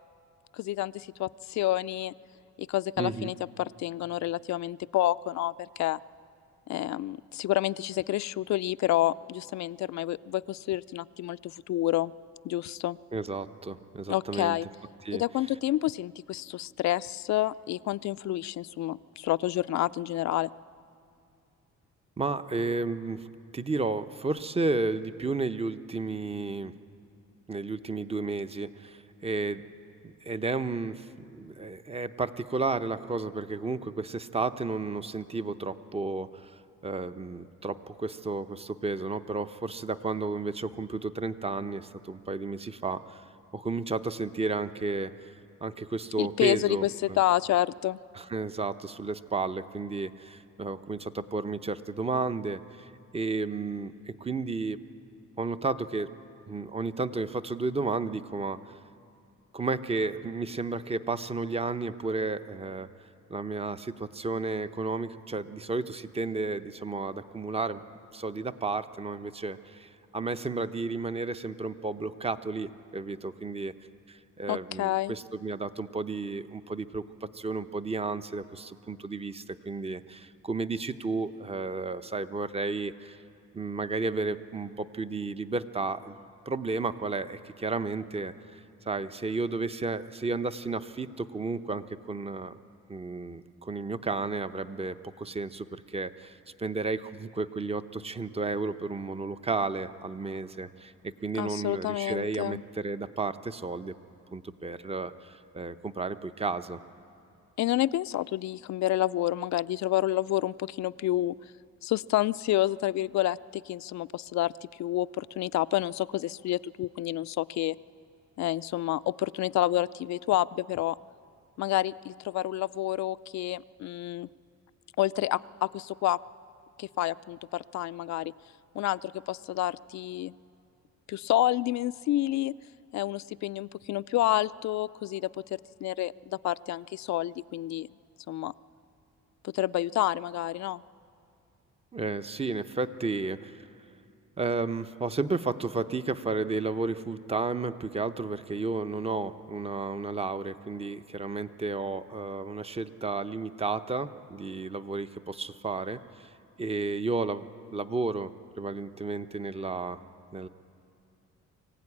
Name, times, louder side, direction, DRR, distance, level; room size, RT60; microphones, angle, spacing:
voice 1, 0.5-2.1 2.6-6.0 6.7-12.1 12.4-13.0 14.1-14.7 15.1-20.5 46.2-48.0 74.5-75.2 101.4-102.6 107.6-111.3 111.8-114.5 114.8-117.8 118.4-121.0 121.6-124.3 125.0-126.2 126.8-128.3 128.7-130.3 131.1-132.5 132.9-137.9 138.3-138.5 139.4-140.8, left 14 dB, 65° left, 17 dB, 0.5 m, -29 dB
voice 2, 3.0-3.3 13.1-14.6 15.0-15.2 22.2-23.2 23.5-26.7 27.5-29.6 30.0-43.2 43.5-45.3 45.6-47.2 48.1-54.8 55.4-56.1 56.5-58.8 59.5-62.9 63.3-67.8 68.1-73.7 74.1-83.2 83.5-86.2 86.5-88.6 88.9-92.5 92.9-100.9 101.2-103.9 104.3-106.8 141.9-143.6 144.4-156.3 156.6-157.4 157.7-158.3 158.6-160.0 160.3-160.5, right 3 dB, 20° right, 12 dB, 0.8 m, -32 dB
23.5 x 16.0 x 9.8 m, 2.5 s
cardioid pair, 90°, 30 cm